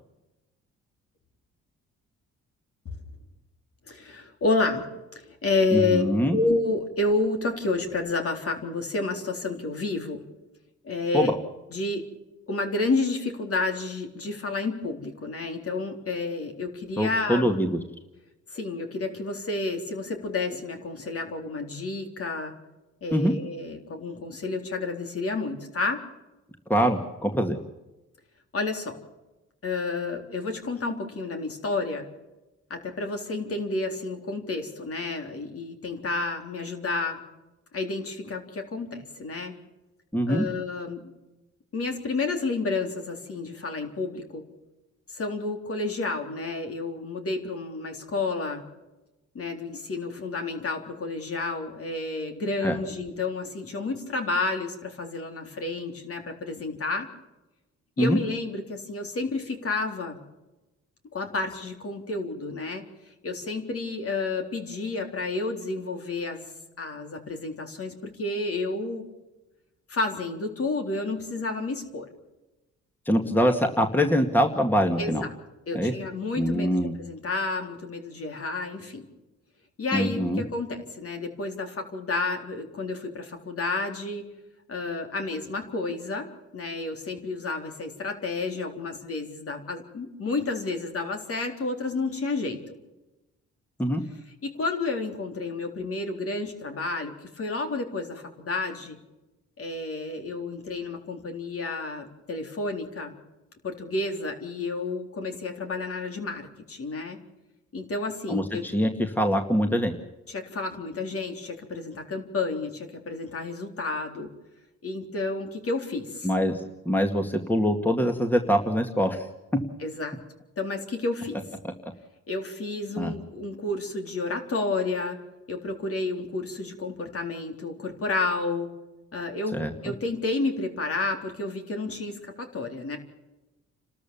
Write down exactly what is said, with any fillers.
Olá, eh, Uhum. eu eu tô aqui hoje para desabafar com você uma situação que eu vivo, eh, Oba. de uma grande dificuldade de de falar em público, né. Então, eh, eu Sou queria todo ouvidos. sim, eu queria que você se você pudesse me aconselhar com alguma dica, Uhum. eh, com algum conselho, eu te agradeceria muito, tá? Claro, com prazer. Olha só, hã, eu vou te contar um pouquinho da minha história, até para você entender, assim, o contexto, né, e e tentar me ajudar a identificar o que acontece, né. Uhum. Minhas primeiras lembranças, assim, de falar em público são do colegial, né. Eu mudei para uma escola, né, do ensino fundamental para o colegial, eh, É. grande, então, assim, tinham muitos trabalhos para fazer lá na frente, né, para apresentar. E eu me Uhum. lembro que, assim, eu sempre ficava com a parte de conteúdo, né. Eu sempre, hã, pedia para eu desenvolver as as apresentações, porque eu fazendo tudo, eu não precisava me expor. Você não precisava se apresentar o trabalho no final, Exato. Eu é isso? tinha muito medo de Hum. apresentar, muito medo de errar, enfim. E aí, o que Uhum. acontece, né, depois da faculdade, quando eu fui para a faculdade, hã, a mesma coisa, né, eu sempre usava essa estratégia, algumas vezes dava muitas vezes dava certo, outras não tinha jeito. Uhum. E quando eu encontrei o meu primeiro grande trabalho, que foi logo depois da faculdade, eh, eu entrei numa companhia telefônica portuguesa e eu comecei a trabalhar na área de marketing, né. Então, Então assim, você eu tinha que falar com muita gente. tinha que falar com muita gente, tinha que apresentar campanha, tinha que apresentar resultado. Então, o que que eu fiz? Mas mas você pulou todas essas etapas na escola. Exato. Então, mas o que que eu fiz? Eu fiz Hã. um um curso de oratória, eu procurei um curso de comportamento corporal, hã, eu eu Certo. tentei me preparar, porque eu vi que eu não tinha escapatória, né.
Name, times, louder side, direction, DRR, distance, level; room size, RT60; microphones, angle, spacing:
voice 1, 3.9-4.9 5.1-6.0 6.3-10.2 10.8-11.3 11.7-12.0 12.5-17.5 18.5-22.5 23.0-26.0 28.5-29.0 29.6-32.1 32.7-37.2 37.7-39.5 40.3-41.1 41.7-44.4 45.1-48.6 49.3-57.1 58.0-60.2 61.1-66.4 66.8-69.1 69.9-72.1 75.0-75.3 75.7-79.1 79.8-84.3 84.7-86.3 86.5-92.6 94.4-99.0 99.6-103.1 103.6-107.2 107.7-108.6 110.3-114.3 114.8-116.3 119.8-120.2 120.6-121.4 122.3-125.2 125.5-128.7 129.1-133.0, left 3 dB, 50° left, 4 dB, 3.9 m, -30 dB
voice 2, 5.7-6.4 11.1-11.4 17.0-17.8 23.1-23.4 26.7-27.6 40.1-40.5 52.6-52.8 58.0-58.2 73.1-75.2 75.7-75.9 76.4-76.9 79.9-80.4 93.8-94.0 108.3-109.9 116.2-119.3 123.0-123.2 129.5-129.7, equal, 5° left, 5 dB, 2.0 m, -24 dB
30.0 x 13.0 x 7.2 m, 1.0 s
cardioid pair, 90°, 30 cm